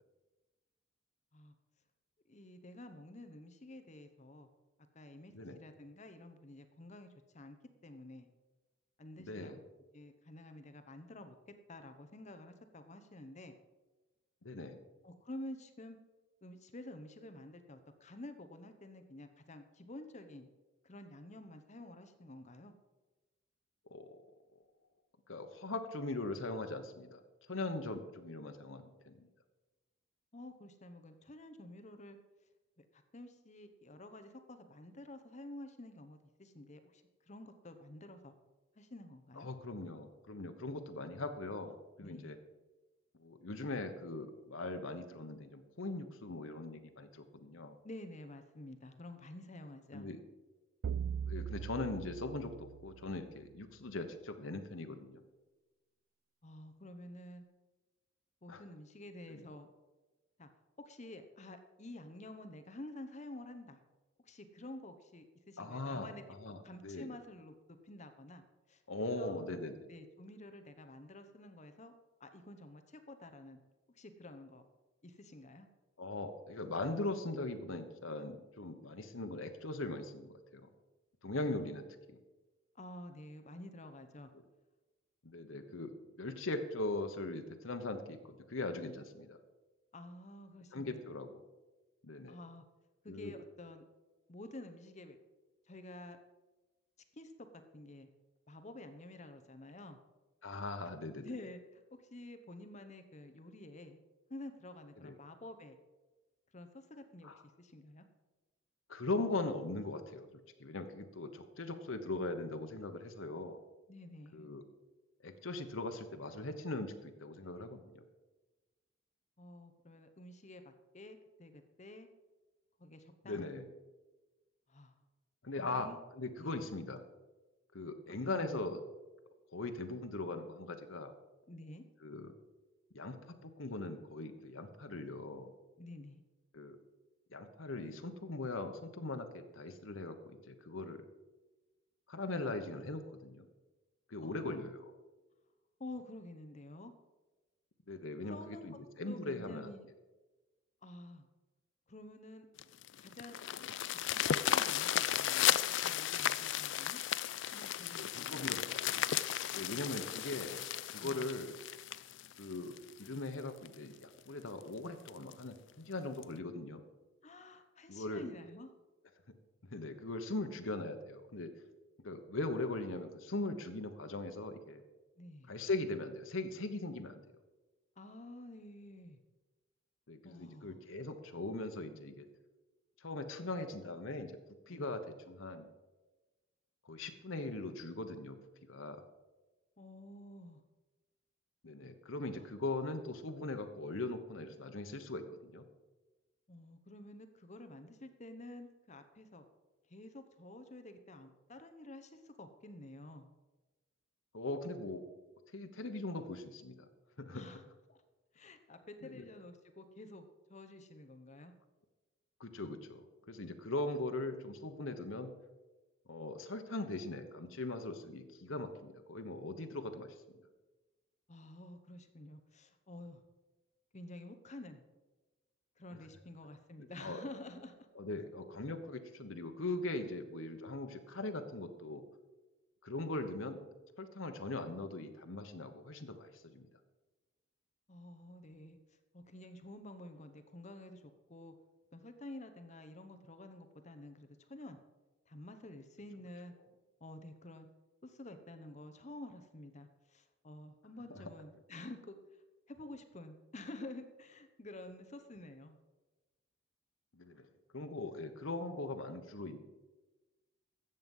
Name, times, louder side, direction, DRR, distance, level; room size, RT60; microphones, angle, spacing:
voice 1, 2.3-4.5 4.9-7.1 7.3-7.6 7.8-8.3 9.0-9.5 9.9-11.4 11.7-13.5 15.0-16.0 16.4-20.5 20.8-22.7 30.3-32.2 32.8-38.3 38.8-39.5 42.0-42.4 47.8-50.1 56.4-57.4 58.4-59.7 60.4-60.5 60.8-63.8 64.2-67.6 67.8-68.4 68.7-68.8 69.1-69.6 69.9-71.9 72.2-73.6 73.9-74.6 75.0-75.7 82.7-84.3 89.9-91.0 92.3-92.6 93.0-93.8 94.3-95.2 95.7-96.2 97.1-98.1 98.5-100.0 101.2-101.8 102.1-104.0 104.3-105.8 106.5-108.1 113.9-114.5 119.4-122.1 122.8-123.5 124.7-124.9 125.6-126.0 126.4-126.5 128.3-128.7 131.5-131.8 135.8-136.2 144.2-144.7 145.8-146.9 148.3-148.8 149.1-149.9 150.8-151.3 151.9-152.5 153.0-153.4 154.1-157.0 157.5-158.6 161.0-161.4 167.2-168.7 175.2-175.5 178.0-179.2 180.2-180.8 184.7-184.9 189.8-190.6 192.4-192.5 196.5-199.4 199.9-203.3 207.3-207.6 207.9-208.0 208.3-210.2 210.5-211.5 221.3-223.2 223.9-224.8 225.8-227.9 237.9-238.8 239.1-241.5 241.9-244.8 245.3-246.5 247.0-247.7 248.0-252.2 252.7-255.8, left 1 dB, 35° left, 8 dB, 0.9 m, -50 dB
voice 2, 9.2-9.6 14.4-14.8 23.9-24.2 25.3-27.2 27.5-29.3 39.4-42.4 43.2-47.8 49.9-50.2 51.2-55.2 58.5-58.6 59.3-59.4 65.6-66.1 66.4-67.1 68.9-69.9 76.0-80.7 81.2-82.2 85.2-89.4 90.7-91.4 92.0-92.4 93.1-93.3 100.4-101.3 105.0-105.2 107.2-107.4 108.9-110.3 110.6-113.6 114.3-114.6 115.2-118.0 123.2-123.7 125.4-127.0 127.7-128.8 129.5-131.1 132.0-132.3 132.9-135.5 136.5-136.8 137.3-141.0 142.1-143.5 144.1-144.8 147.9-149.7 158.0-159.2 159.5-160.6 160.9-161.5 162.4-166.8 167.9-168.3 169.7-171.5 172.0-174.8 175.5-177.2 180.1-182.3 183.0-184.3 184.7-185.7 186.8-188.4 188.7-189.0 191.6-195.6 204.3-205.1 205.5-206.9 207.2-207.4 209.0-209.2 212.4-215.3 216.1-220.1 227.0-227.2 227.9-232.0 232.8-233.6 234.0-236.7 251.1-251.2 257.1-257.5 257.7-259.6, left 2 dB, 80° left, 7 dB, 1.1 m, -40 dB
sound 1, 50.8-53.3, right 8 dB, 85° right, 0.4 m, -40 dB
sound 2, 152.6-163.1 163.6-163.7 164.2-164.3 164.6-164.7 165.1-165.3 166.2-166.3, left 11 dB, 60° left, 0.4 m, -34 dB
13.5 x 8.0 x 5.5 m, 1.1 s
head